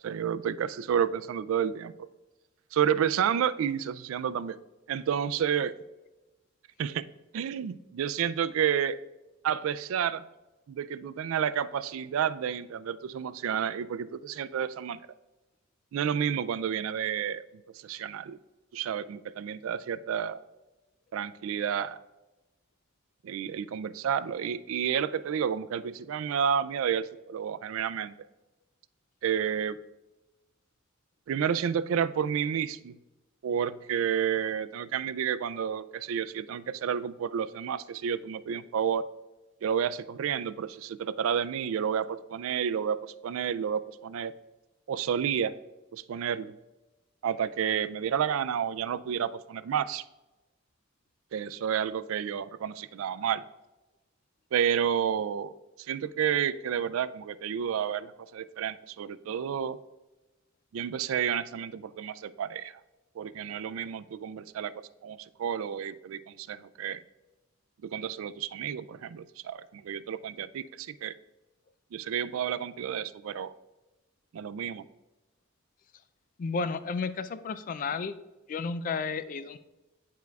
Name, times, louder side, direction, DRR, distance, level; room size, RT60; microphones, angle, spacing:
voice 1, 0.0-1.9 2.7-4.6 4.9-5.7 6.8-7.0 7.3-9.0 9.4-10.2 10.7-15.0 15.9-17.4 17.8-18.4 18.7-20.4 21.1-22.0 23.2-28.1 29.2-29.8 31.3-32.9 33.4-39.1 39.6-43.0 43.2-44.3 44.9-45.5 45.9-46.5 47.2-50.0 51.3-53.4 54.5-55.5 55.9-59.8 60.7-62.7 63.2-64.7 65.0-67.0 67.8-71.1 71.9-73.5 74.3-74.8, right 8 dB, 80° right, 15 dB, 0.3 m, -30 dB
voice 2, 76.4-78.1 78.5-79.6, left 4 dB, 40° left, 13 dB, 0.3 m, -32 dB
10.5 x 4.7 x 2.3 m, 1.0 s
head